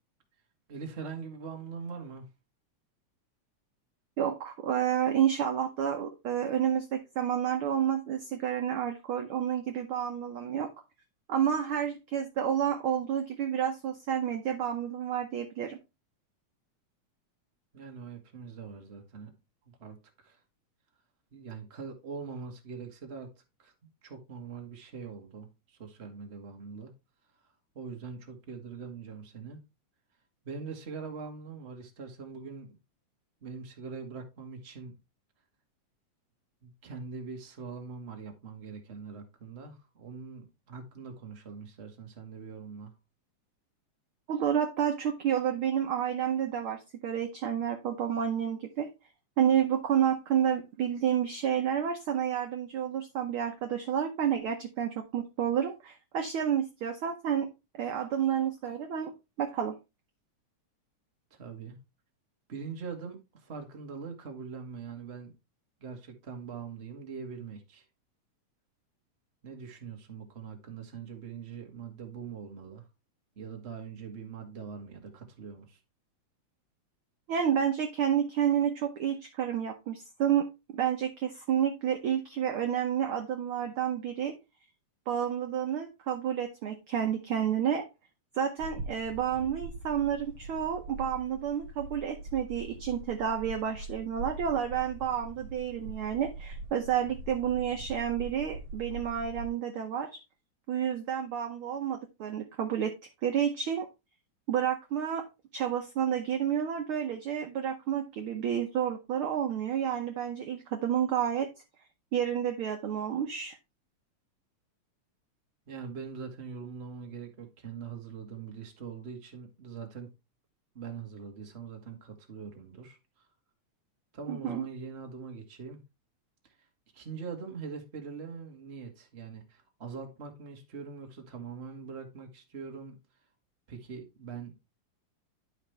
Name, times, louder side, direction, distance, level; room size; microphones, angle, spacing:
voice 1, 0.7-2.3 17.7-19.3 19.6-20.4 21.3-23.3 23.6-26.9 27.7-29.6 30.4-32.8 33.4-34.9 36.6-42.9 61.3-61.8 62.5-65.4 65.8-67.8 69.4-72.9 73.3-75.8 115.7-120.1 120.7-123.0 124.1-125.8 126.4-126.6 126.9-133.0 133.7-134.5, right 5 dB, 30° right, 1.3 m, -42 dB
voice 2, 4.2-10.7 11.3-15.8 44.3-48.9 49.4-57.5 57.8-59.1 59.4-59.8 77.3-80.4 80.7-84.4 85.1-87.9 88.3-100.2 100.7-102.9 103.2-103.9 104.5-105.3 105.5-111.5 112.1-113.6 124.3-124.7, right 9 dB, 70° right, 1.3 m, -30 dB
sound 1, 88.6-99.5, right 2 dB, 50° right, 1.9 m, -43 dB
11.0 x 5.0 x 3.3 m
omnidirectional pair, 3.4 m